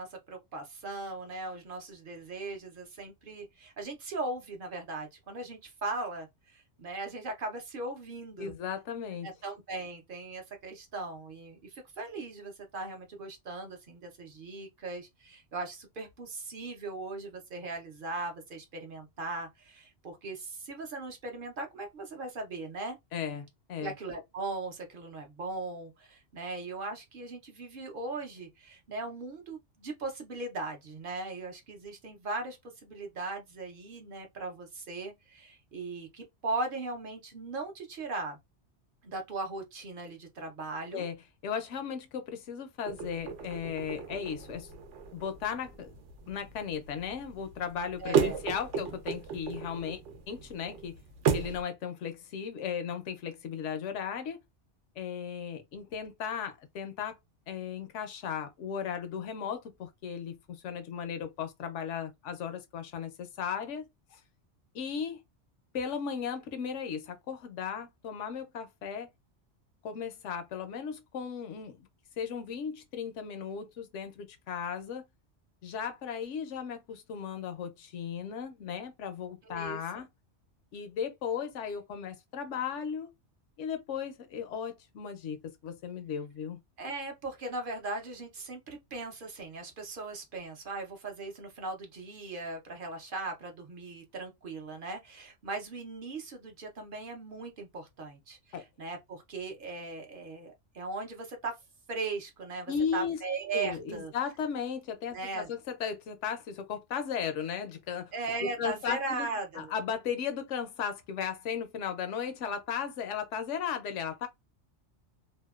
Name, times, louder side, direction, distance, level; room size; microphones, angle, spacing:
voice 1, 0.0-8.5 9.2-23.0 23.8-38.4 39.0-41.1 48.0-48.4 79.4-80.0 86.8-101.6 101.9-104.1 105.1-105.5 108.1-109.7, right 3 dB, 55° right, 0.7 m, -38 dB
voice 2, 8.4-9.3 23.1-23.9 40.9-41.1 41.4-44.7 45.1-45.9 46.3-50.0 50.3-50.9 51.3-54.4 55.0-57.2 57.5-63.8 64.1-64.2 64.7-65.2 65.7-69.1 69.8-71.9 72.2-75.0 75.6-80.1 80.7-83.1 83.6-86.6 98.5-98.6 102.7-103.2 103.5-108.1 108.4-109.3 109.6-114.3, left 7 dB, 90° left, 0.9 m, -36 dB
sound 1, 42.8-51.6, right 7 dB, 85° right, 0.9 m, -35 dB
2.7 x 2.1 x 2.3 m
omnidirectional pair, 1.2 m